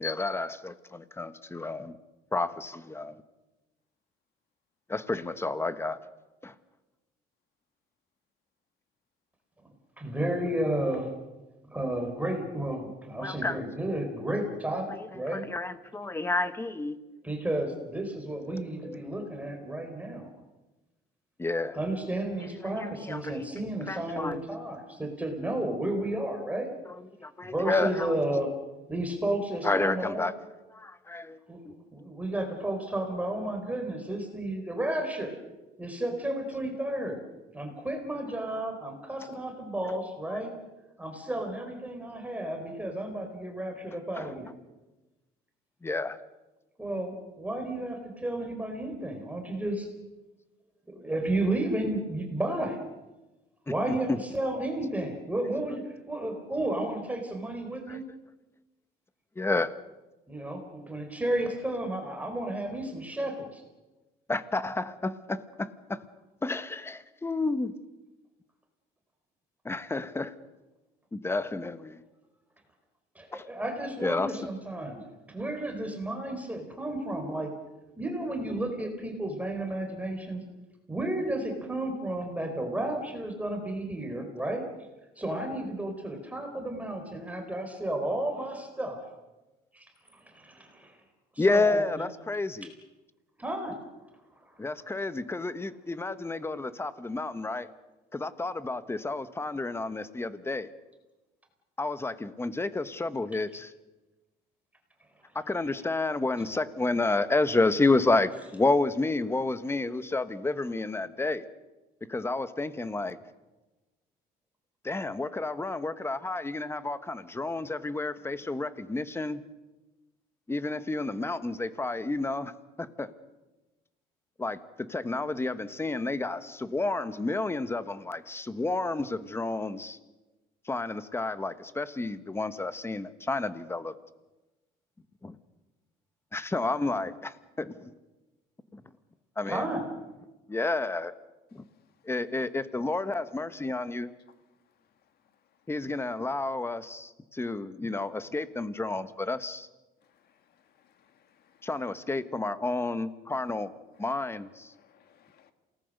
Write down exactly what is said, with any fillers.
Yeah, that aspect when it comes to um, prophecy, um, that's pretty much all I got. Very uh, uh, great, well, I'll Welcome. say very good, great topic, Please right? Input your employee I D. Because this is what we need to be looking at right now. Yeah. Understanding these prophecies and seeing the sign of the times, to, to know where we are, right? Versus yeah. uh, these folks that's all right, Eric, come back. We got the folks talking about, oh my goodness, it's the, the rapture. It's September twenty-third. I'm quitting my job. I'm cussing out the boss, right? I'm selling everything I have because I'm about to get raptured up out of here. Yeah. Well, why do you have to tell anybody anything? Why don't you just, if you're leaving, you buy. Why do you have to sell anything? What, what would you, what, oh, I want to take some money with me. Yeah. You know, when the chariots come, I, I want to have me some shekels. Definitely. I just yeah, wonder sometimes, where does this mindset come from? Like, you know, when you look at people's vain imaginations, where does it come from that the rapture is going to be here, right? So I need to go to the top of the mountain after I sell all my stuff. Yeah, so, that's crazy. Huh? That's crazy, because you imagine they go to the top of the mountain, right? Because I thought about this. I was pondering on this the other day. I was like, when Jacob's trouble hits, I could understand when sec- when uh, Esdras, he was like, woe is me, woe is me, who shall deliver me in that day? Because I was thinking like, damn, where could I run? Where could I hide? You're going to have all kind of drones everywhere, facial recognition. Even if you're in the mountains, they probably, you know, like the technology I've been seeing, they got swarms, millions of them, like swarms of drones flying in the sky, like especially the ones that I've seen that China developed. So I'm like, I mean, huh. yeah, if the Lord has mercy on you, he's going to allow us to, you know, escape them drones, but us trying to escape from our own carnal minds,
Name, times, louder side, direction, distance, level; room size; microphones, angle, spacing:
voice 1, 0.0-2.0 2.3-3.2 4.9-6.0 6.4-6.5 13.2-13.6 14.9-15.0 15.3-17.0 18.5-19.0 21.4-21.8 22.5-23.5 23.8-24.4 26.9-28.1 29.6-30.3 30.7-31.4 31.6-31.7 40.3-40.4 44.1-44.3 45.8-46.2 53.9-54.2 57.9-58.0 59.4-59.7 64.3-66.0 66.4-67.7 69.6-70.3 71.1-72.0 73.3-73.5 74.0-74.3 91.4-92.7 94.6-97.7 98.1-100.7 101.8-103.7 105.3-111.4 112.1-113.2 114.8-119.4 120.5-122.5 122.8-123.1 124.4-130.0 130.6-133.9 135.2-135.4 136.3-137.9 138.7-138.8 139.4-139.6 140.5-141.1 141.5-141.6 142.0-144.1 145.7-149.7 151.6-153.7 154.0-154.7, left 2 dB, 15° left, 1.3 m, -30 dB
voice 2, 10.0-11.1 11.7-14.9 15.1-15.4 17.2-20.3 21.7-26.7 27.5-28.5 28.9-30.3 31.5-31.6 31.9-35.3 35.8-37.2 37.5-40.5 41.0-44.5 46.8-49.9 50.9-52.8 53.7-54.1 54.3-58.0 60.3-63.6 73.2-77.5 78.0-80.4 80.9-84.6 85.2-89.0 89.7-89.8 90.2-91.0 91.5-91.8 93.4-93.8 139.5-139.8, right 1 dB, 10° right, 4.2 m, -32 dB
voice 3, 150.1-151.7 154.7-155.5, left 10 dB, 65° left, 2.0 m, -63 dB
28.0 x 18.5 x 6.7 m
cardioid pair, 110°, 17 cm